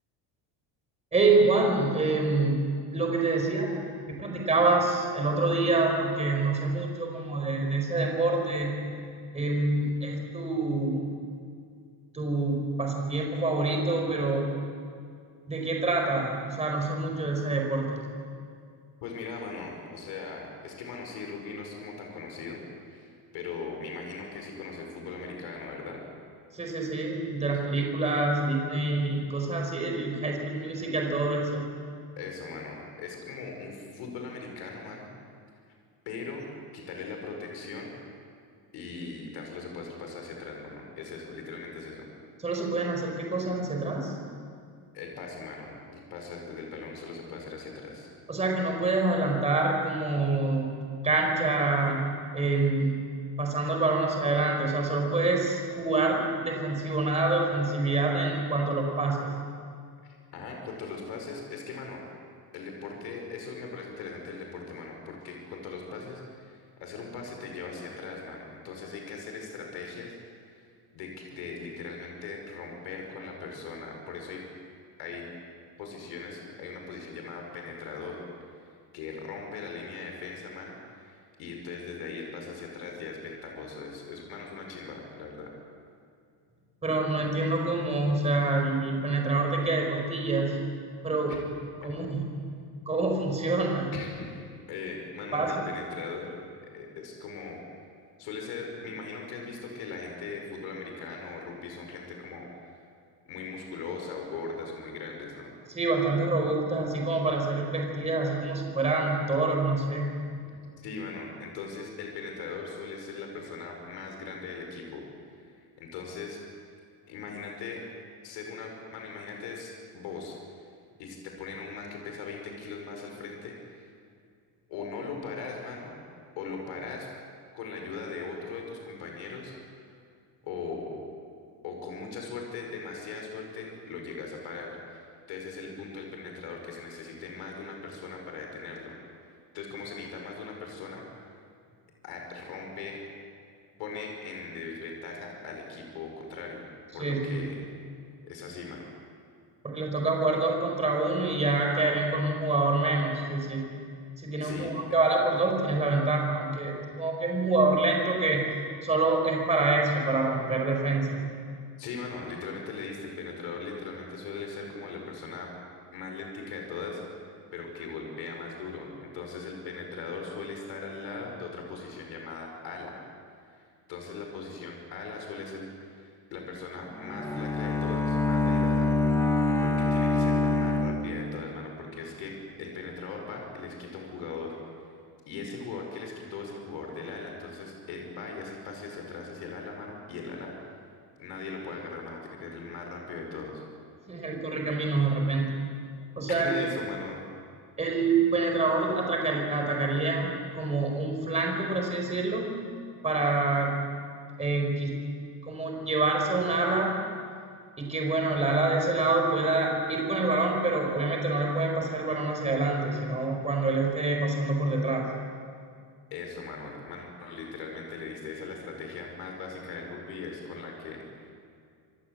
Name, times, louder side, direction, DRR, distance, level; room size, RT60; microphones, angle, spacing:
voice 1, 1.1-2.6 2.9-8.9 9.3-11.1 12.1-14.4 15.5-18.0 26.5-31.6 42.4-44.2 48.3-50.7 51.0-52.0 52.3-53.0 53.4-59.3 86.8-90.5 91.0-91.3 91.8-92.3 92.9-93.9 95.3-95.7 105.7-110.2 146.9-147.5 149.6-153.7 154.2-158.5 158.8-161.2 194.1-195.5 196.2-196.5 197.8-202.6 203.0-203.7 204.4-204.9 205.4-207.0 207.8-215.1, right 3 dB, 15° right, 2 dB, 4.8 m, -26 dB
voice 2, 19.0-26.0 32.2-35.1 36.1-38.0 38.7-42.1 44.9-48.1 60.0-62.0 62.5-70.7 70.9-74.4 75.0-75.2 75.8-78.3 78.5-78.6 78.9-85.5 91.3-91.4 93.9-94.4 94.7-96.4 96.7-97.6 98.2-102.5 103.3-105.5 110.8-116.4 117.1-117.8 118.2-120.4 121.0-123.9 124.7-126.0 126.4-127.1 127.5-129.9 130.4-131.1 131.6-141.0 142.0-143.0 143.8-146.7 146.9-147.6 148.2-148.8 154.4-154.7 161.8-165.5 165.9-167.0 167.5-173.0 173.5-182.3 182.6-184.9 185.3-190.8 191.2-193.6 196.3-197.2 216.1-221.3, left 5 dB, 70° left, 1 dB, 5.6 m, -39 dB
Bowed string instrument, 176.9-181.7, left 2 dB, 5° left, 1.0 m, -26 dB
28.5 x 23.5 x 8.0 m, 2.3 s
cardioid pair, 175°, 44 cm